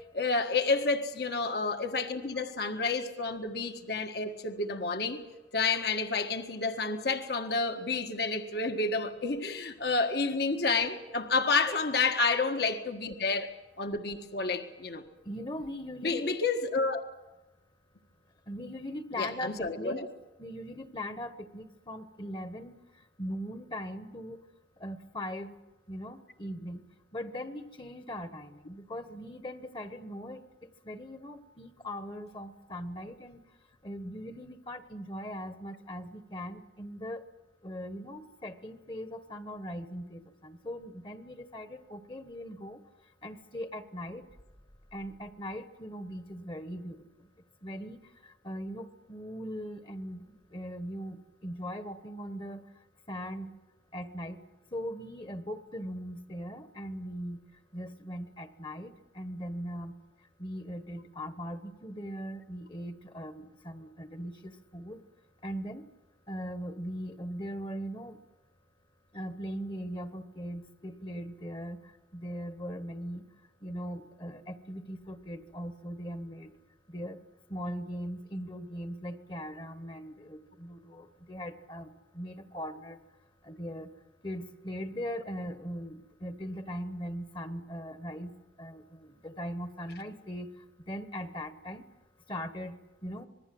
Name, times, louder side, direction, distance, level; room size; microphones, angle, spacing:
voice 1, 0.1-5.2 5.5-15.0 16.0-17.0 19.2-20.1, left 3 dB, 60° left, 1.6 m, -30 dB
voice 2, 15.2-16.3 18.5-20.0 20.4-22.8 23.2-24.4 24.8-25.6 25.9-26.8 27.1-33.4 33.8-37.2 37.6-42.8 43.2-44.2 44.9-47.0 47.6-52.6 53.1-53.5 53.9-54.4 54.7-57.4 57.7-59.9 60.4-65.0 65.4-65.9 66.3-68.2 69.1-71.8 72.1-73.2 73.6-76.5 76.9-77.2 77.5-83.0 83.4-83.9 84.2-88.3 88.6-90.5 90.9-91.8 92.3-93.3, equal, 25° left, 1.3 m, -40 dB
26.0 x 21.0 x 7.8 m
head